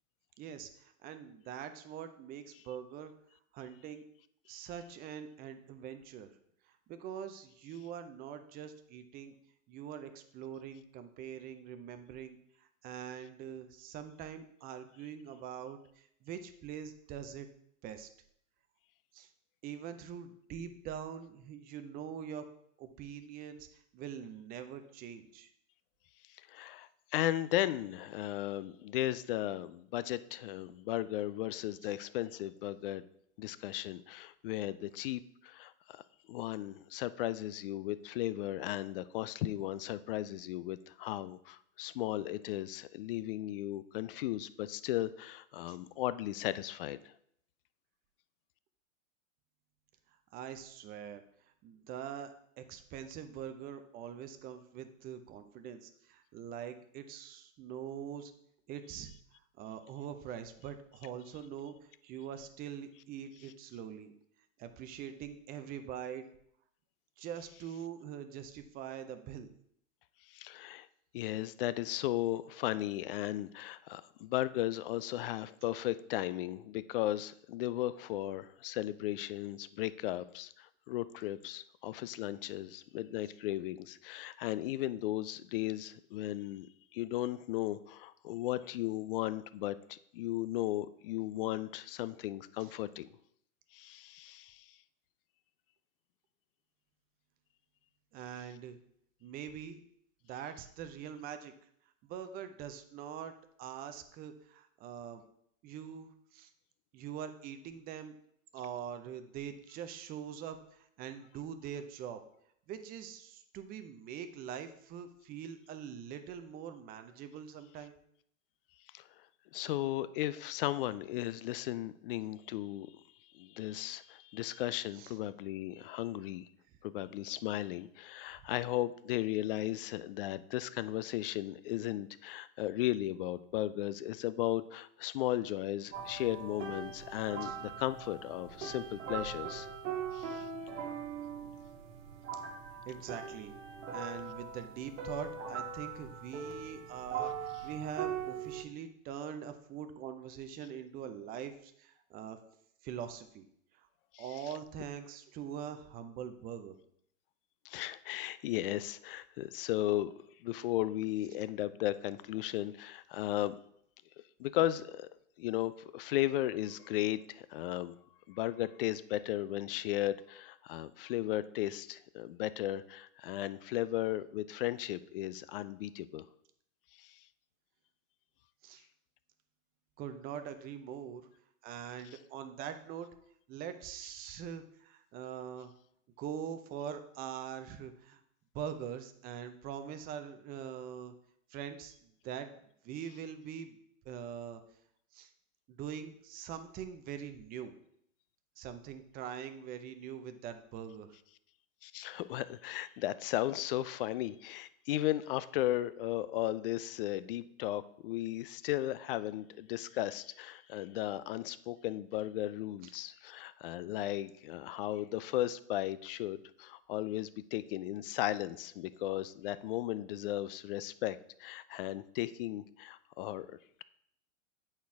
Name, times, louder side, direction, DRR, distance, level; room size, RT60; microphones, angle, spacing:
voice 1, 0.4-3.1 3.5-4.0 4.5-6.3 6.9-9.3 9.7-12.4 12.8-17.5 17.8-18.1 19.1-19.3 19.6-22.5 22.8-23.7 23.9-25.5 45.7-45.8 50.3-51.2 51.6-58.3 58.7-59.1 59.6-64.1 64.6-66.2 67.2-69.5 92.6-92.7 98.1-98.8 99.2-99.8 100.2-101.5 102.1-103.3 103.6-105.2 105.6-106.5 106.9-108.1 108.5-112.2 112.7-117.9 125.0-125.1 137.4-137.6 142.9-143.5 143.9-147.3 147.6-152.4 152.8-153.5 154.2-156.8 178.6-178.8 180.0-181.3 181.6-183.1 183.5-185.7 186.2-188.2 188.5-191.1 191.5-191.9 192.2-192.6 192.8-193.8 194.1-194.6 195.1-195.3 195.7-197.7 198.6-201.2 212.8-212.9, right 9 dB, 20° right, 9 dB, 0.6 m, -43 dB
voice 2, 26.5-33.0 33.4-36.0 36.3-47.1 70.3-70.9 71.1-93.1 93.7-94.7 118.9-119.0 119.5-122.9 123.3-126.5 126.8-139.7 140.1-140.5 154.1-154.4 157.6-160.1 160.4-163.6 164.4-165.1 165.4-168.0 168.3-176.3 177.0-177.2 201.8-223.8, left 14 dB, 45° left, 16 dB, 0.4 m, -35 dB
sound 1, 135.9-148.6, right 6 dB, 60° right, 1.5 m, -41 dB
8.3 x 4.4 x 4.6 m, 0.69 s
hypercardioid pair, 125°, 40 cm